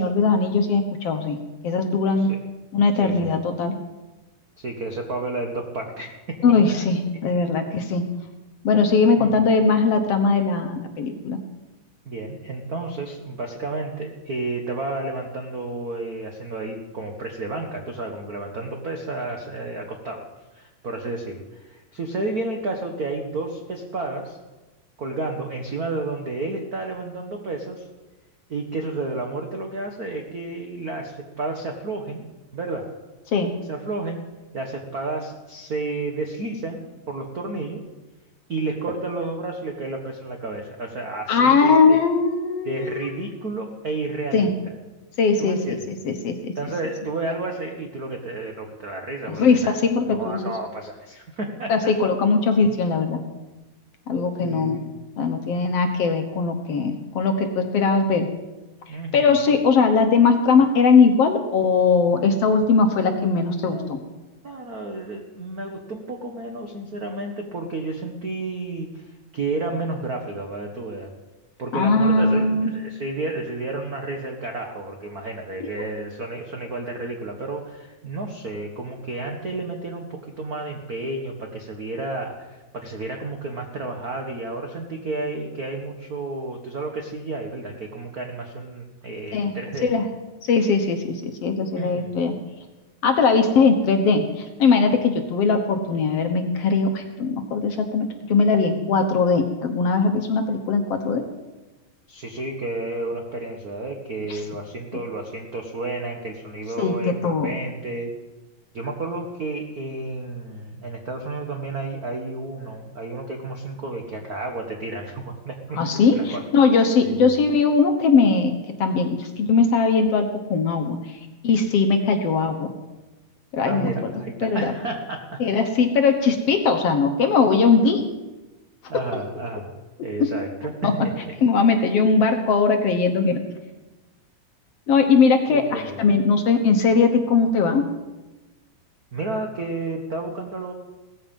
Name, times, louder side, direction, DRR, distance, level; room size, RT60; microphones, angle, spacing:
voice 1, 0.0-1.4 1.6-2.3 2.7-3.7 6.4-8.0 8.6-11.4 33.3-33.5 41.3-43.0 44.3-44.5 45.2-46.5 49.3-50.4 51.7-53.2 54.1-54.8 55.2-58.3 59.1-64.0 71.7-72.7 75.6-75.7 89.3-89.5 89.8-90.1 90.4-92.3 93.0-101.2 104.3-104.4 106.8-107.5 115.8-118.5 118.8-122.7 123.5-124.1 124.4-124.7 125.4-128.0 130.8-130.9 131.4-133.4 134.9-137.8, left 4 dB, 60° left, 6 dB, 1.8 m, -20 dB
voice 2, 4.6-6.1 9.2-9.3 12.0-20.3 20.5-24.4 25.0-27.9 28.5-32.2 32.5-32.9 33.7-34.2 34.5-37.8 38.5-42.0 42.6-44.5 45.4-45.7 46.5-49.8 50.1-51.9 54.1-54.9 58.9-59.2 63.6-63.9 64.4-71.1 71.6-80.1 80.4-89.9 91.7-92.1 102.1-108.1 108.7-116.4 117.0-117.4 123.6-125.4 128.9-129.7 130.0-131.1 135.5-136.0 139.1-140.7, right 2 dB, 50° right, 3 dB, 1.0 m, -31 dB
17.5 x 14.5 x 5.4 m, 1.1 s
omnidirectional pair, 3.9 m